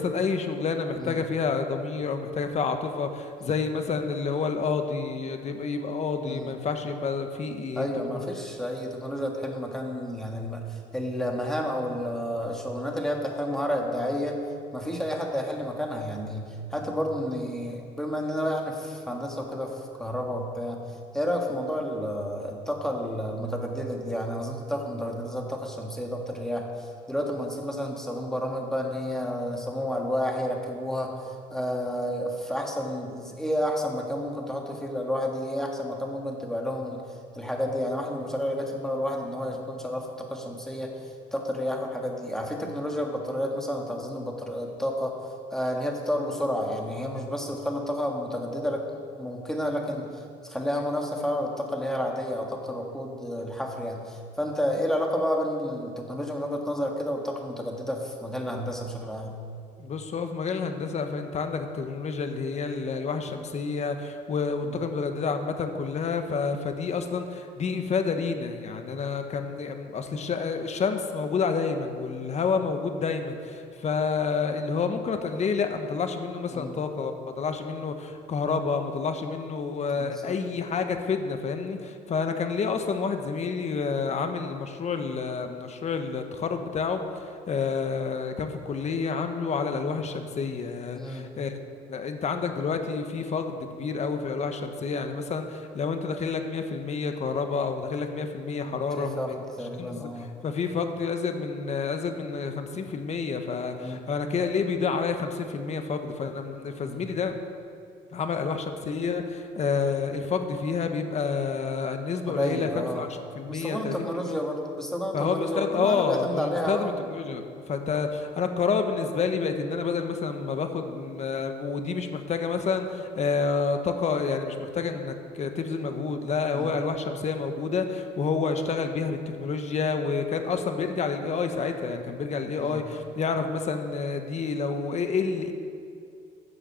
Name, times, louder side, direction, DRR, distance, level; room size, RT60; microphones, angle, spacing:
voice 1, 0.0-8.3 59.8-91.5 91.9-99.4 99.7-100.1 100.4-107.3 108.1-113.1 113.3-113.9 115.1-135.5, left 5 dB, 40° left, 7 dB, 1.1 m, -29 dB
voice 2, 7.7-14.4 14.7-20.8 21.1-31.1 31.5-37.0 37.3-40.9 41.3-45.2 45.5-48.9 49.2-59.4 64.6-64.9 76.5-76.7 80.0-80.4 90.9-91.2 98.6-100.3 103.8-104.0 106.9-107.1 112.3-113.1 113.5-117.0 126.5-126.7 132.6-132.8, equal, 5° left, 0 dB, 1.7 m, -31 dB
10.5 x 6.6 x 7.6 m, 2.4 s
cardioid pair, 110°, 17 cm